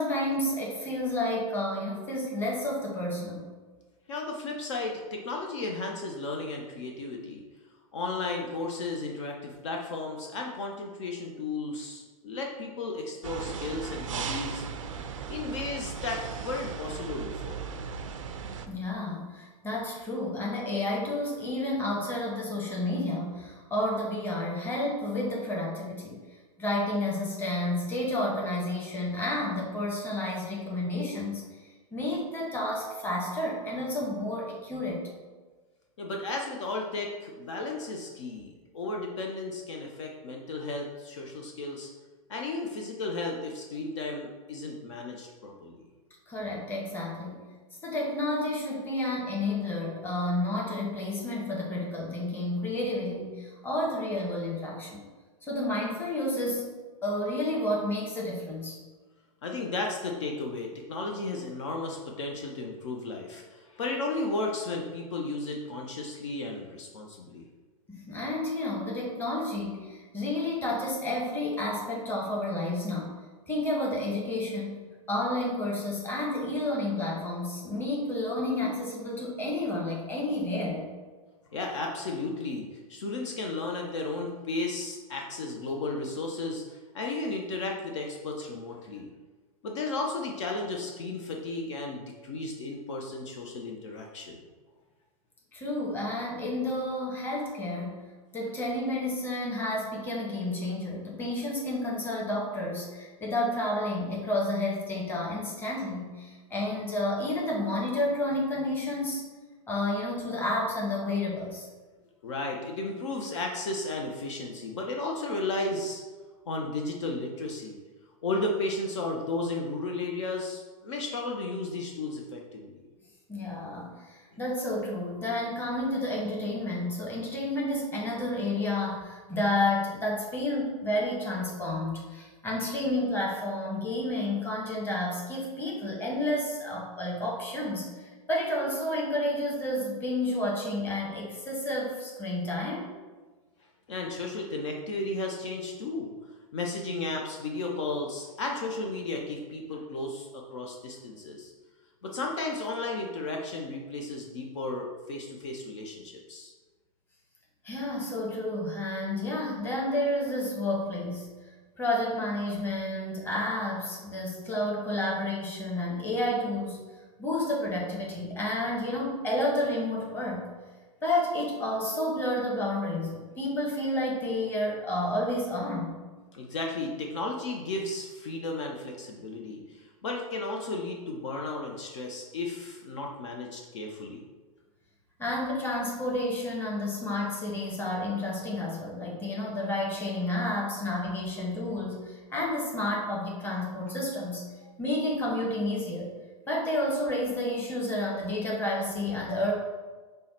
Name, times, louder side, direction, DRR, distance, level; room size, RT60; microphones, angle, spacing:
voice 1, 0.0-3.5 18.7-26.2 26.6-31.4 31.9-35.1 46.3-47.4 47.8-55.0 55.4-56.7 57.0-58.8 67.9-73.2 73.5-74.8 75.1-80.9 95.5-98.0 98.3-109.2 109.7-111.7 123.3-142.9 157.6-161.3 161.8-166.8 167.2-170.5 171.0-176.0 185.2-194.5 194.8-196.1 196.5-199.5, left 1 dB, 10° left, -3 dB, 1.0 m, -30 dB
voice 2, 4.1-7.4 7.9-14.6 15.3-17.7 36.0-41.9 42.3-45.8 59.4-67.4 81.5-89.1 89.6-94.4 112.2-116.0 116.5-117.8 118.2-122.9 143.9-146.1 146.5-151.5 152.0-156.5 176.3-184.2, left 2 dB, 55° left, 1 dB, 0.6 m, -34 dB
sound 1, 13.2-18.7, right 6 dB, 60° right, 0.4 m, -37 dB
5.4 x 2.2 x 4.3 m, 1.3 s
figure-of-eight pair, 100°, 19 cm